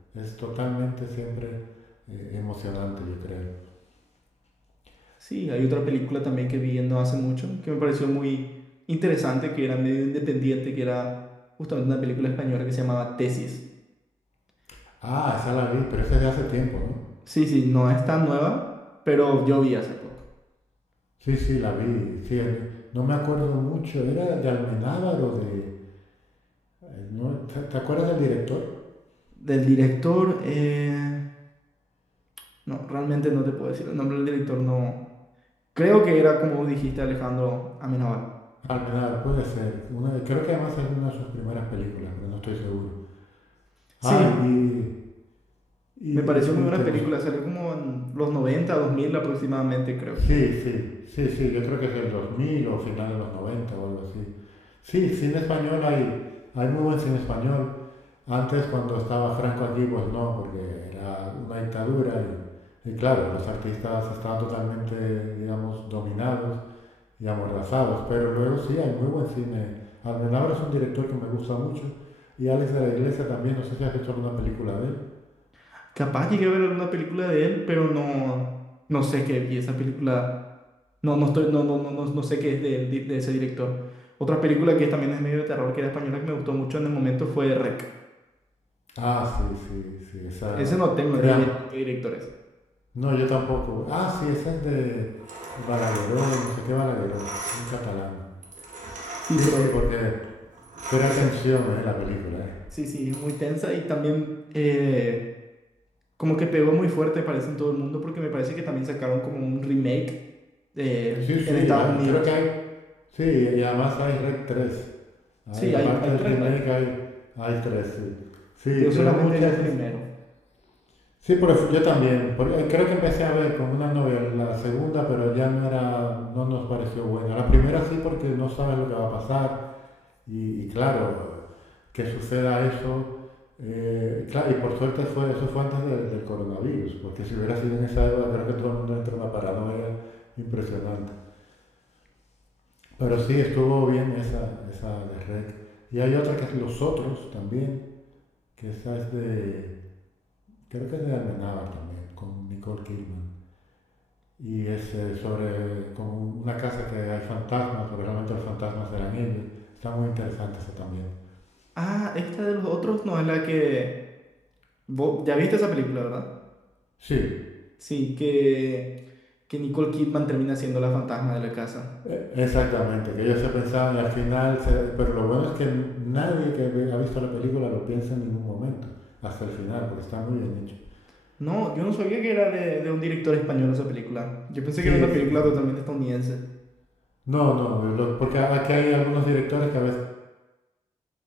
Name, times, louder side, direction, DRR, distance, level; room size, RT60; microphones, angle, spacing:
voice 1, 0.1-1.6 2.1-3.5 15.0-17.0 21.2-22.7 22.9-25.7 26.8-28.7 38.7-42.9 44.0-44.9 46.0-47.0 50.2-54.3 54.8-56.1 56.5-57.7 58.3-62.4 62.8-66.5 67.2-69.7 70.0-71.9 72.4-75.0 89.0-90.7 91.2-91.4 92.9-95.1 95.6-98.2 99.4-100.1 100.9-102.5 111.2-112.5 113.1-114.8 115.5-116.9 117.4-118.1 118.6-119.7 121.2-129.6 130.3-131.4 131.9-133.1 133.6-141.0 143.0-145.5 145.9-147.8 148.6-149.7 150.7-153.3 154.4-159.4 159.8-161.1 167.0-167.3 172.0-178.8 179.2-180.6 184.8-185.5 187.3-190.0, left 2 dB, 55° left, 1 dB, 0.7 m, -25 dB
voice 2, 5.2-8.5 8.9-11.1 11.6-13.6 17.3-18.6 19.1-20.1 29.4-31.2 32.7-35.0 35.8-38.2 44.0-44.4 46.1-50.2 75.7-78.5 78.9-80.3 81.0-83.8 84.2-87.8 90.5-91.5 91.7-92.2 99.2-99.7 101.1-101.2 102.7-105.2 106.2-110.1 110.8-112.2 115.5-116.5 118.7-120.0 161.8-163.9 164.9-166.3 167.8-168.9 169.5-171.9 181.4-186.4, equal, ahead, -1 dB, 0.6 m, -24 dB
sound 1, 95.1-101.9 102.5-103.3, right 2 dB, 65° right, 0.7 m, -36 dB
3.9 x 3.1 x 2.7 m, 1.1 s
supercardioid pair, 40°, 14 cm